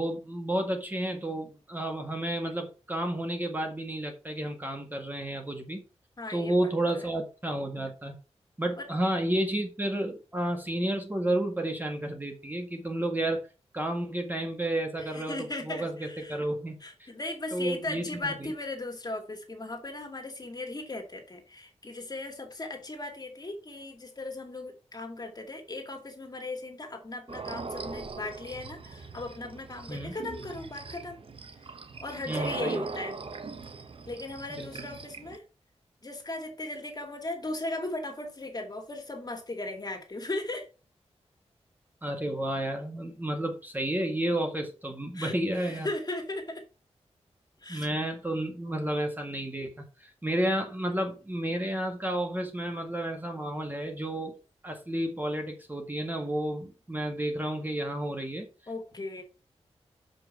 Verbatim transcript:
वो बहुत अच्छे हैं, तो अ, हमें मतलब काम होने के बाद भी नहीं लगता है कि हम काम कर रहे हैं या कुछ भी, हाँ, तो ये वो बात तो है। थोड़ा-सा अच्छा हो जाता है। बट पर हाँ, ये चीज़ फिर अ, सीनियर्स को ज़रूर परेशान कर देती है कि तुम लोग यार काम के टाइम पे ऐसा कर रहे हो तो फ़ोकस कैसे करोगे? नहीं, बस यही तो तो ये अच्छी चीज़ बात थी होती मेरे दूसरे ऑफिस की। वहां पे ना हमारे सीनियर ही कहते थे कि जैसे सबसे अच्छी बात ये थी कि जिस तरह से हम लोग काम करते थे, एक ऑफिस में हमारा ये सीन था, अपना अपना काम सबने बांट लिया है ना, अब अपना अपना काम करके खत्म हुँ, करो, बात खत्म। और हर जगह यही होता है। हुँ, लेकिन हमारे दूसरे ऑफिस में जिसका जितनी जल्दी काम हो जाए, दूसरे का भी फटाफट फ्री करवाओ, फिर सब मस्ती करेंगे आखिरी में। अरे वाह यार! मतलब सही है, ये ऑफ़िस तो बढ़िया है यार। मैं तो मतलब ऐसा नहीं देखा। मेरे यहाँ मतलब मेरे यहाँ का ऑफ़िस में मतलब ऐसा माहौल है, जो असली पॉलिटिक्स होती है ना, वो मैं देख रहा हूँ कि यहाँ हो रही है। ओके।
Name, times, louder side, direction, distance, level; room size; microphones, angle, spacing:
voice 1, 0.0-5.8 6.3-8.2 8.6-13.5 13.7-16.8 17.5-18.5 29.9-30.1 32.3-32.8 34.5-34.8 42.0-45.9 47.7-54.4 54.6-58.5, right 1 dB, 15° right, 1.7 m, -31 dB
voice 2, 6.2-7.1 8.8-8.9 15.0-16.4 16.8-31.2 32.0-33.2 34.1-35.4 36.0-40.7 45.1-46.6 47.6-47.9 58.7-59.2, left 2 dB, 35° left, 2.3 m, -37 dB
sound 1, 27.3-35.4, right 4 dB, 55° right, 0.8 m, -40 dB
7.0 x 5.4 x 4.8 m
wide cardioid pair, 95°, 11 cm